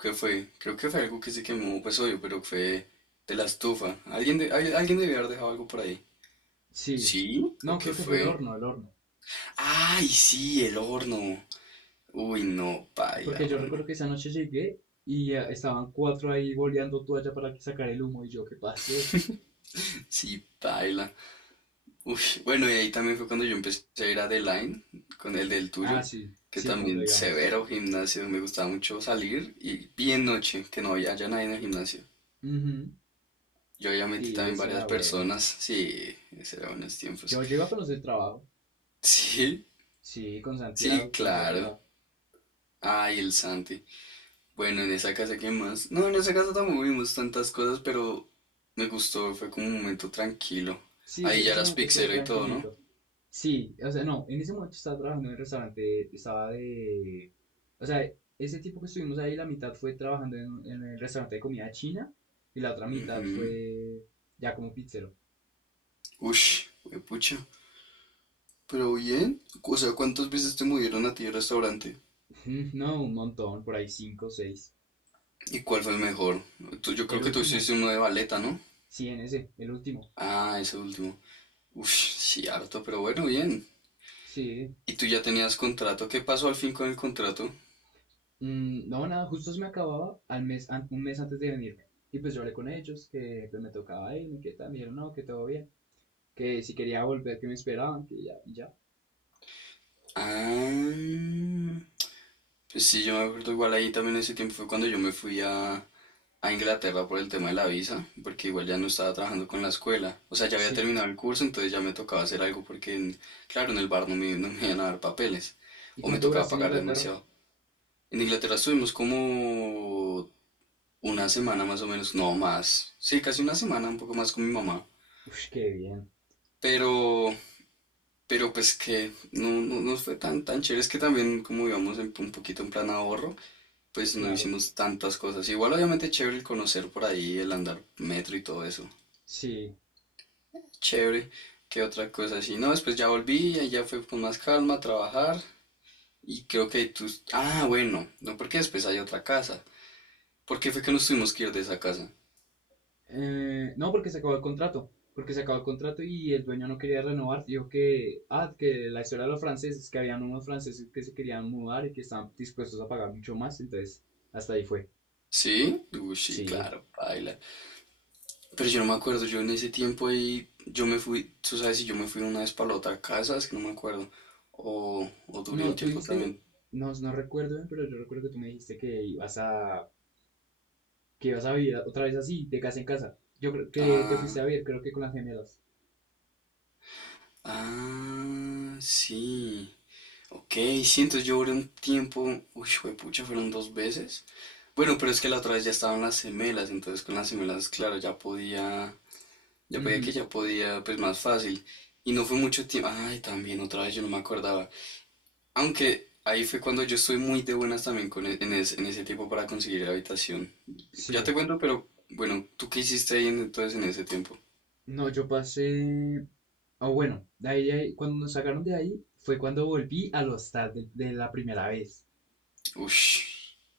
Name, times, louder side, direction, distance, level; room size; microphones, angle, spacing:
voice 1, 0.0-2.8 3.3-6.0 7.0-7.5 7.8-8.3 9.2-11.8 12.1-13.3 18.8-19.3 19.7-21.5 22.1-24.8 25.2-26.0 26.5-32.0 33.8-37.7 39.0-39.6 40.8-41.7 42.8-44.3 44.6-48.2 48.8-50.8 51.2-52.6 62.9-63.5 66.2-66.7 67.1-67.4 67.7-68.0 68.7-69.3 69.6-71.9 75.5-76.5 76.8-78.6 80.2-81.4 81.7-83.6 84.0-84.4 85.0-87.5 99.5-99.7 100.2-102.3 102.7-106.1 106.4-117.2 118.1-120.2 121.0-124.8 125.1-125.3 126.6-127.6 128.3-133.6 133.9-138.9 140.8-145.5 145.9-146.0 146.3-150.0 150.5-152.1 165.3-167.8 168.6-174.3 174.6-176.3 183.8-184.4 186.8-187.2 187.4-199.2 199.7-205.0 205.6-210.5 211.1-211.8 212.1-214.2 222.6-223.5, right 1 dB, 25° left, 1.9 m, -29 dB
voice 2, 6.7-7.1 7.6-8.9 13.3-14.7 15.1-19.1 25.8-26.3 26.5-27.4 32.4-32.9 34.2-35.2 37.3-38.4 40.0-41.7 51.1-52.6 53.3-57.2 57.8-58.1 58.4-62.1 62.6-64.0 64.4-65.1 72.3-74.7 77.1-77.6 78.9-80.0 84.3-84.7 88.4-91.7 92.1-95.6 96.4-98.7 110.6-110.8 116.0-117.1 125.3-126.0 134.1-134.4 139.3-139.7 153.1-154.8 155.2-164.0 164.3-164.8 166.3-166.7 175.5-176.3 176.7-179.8 181.2-183.1 183.4-185.4 199.8-200.2 210.9-211.3 214.9-216.3 216.8-222.0, right 2 dB, 55° right, 0.7 m, -32 dB
3.0 x 3.0 x 2.2 m
head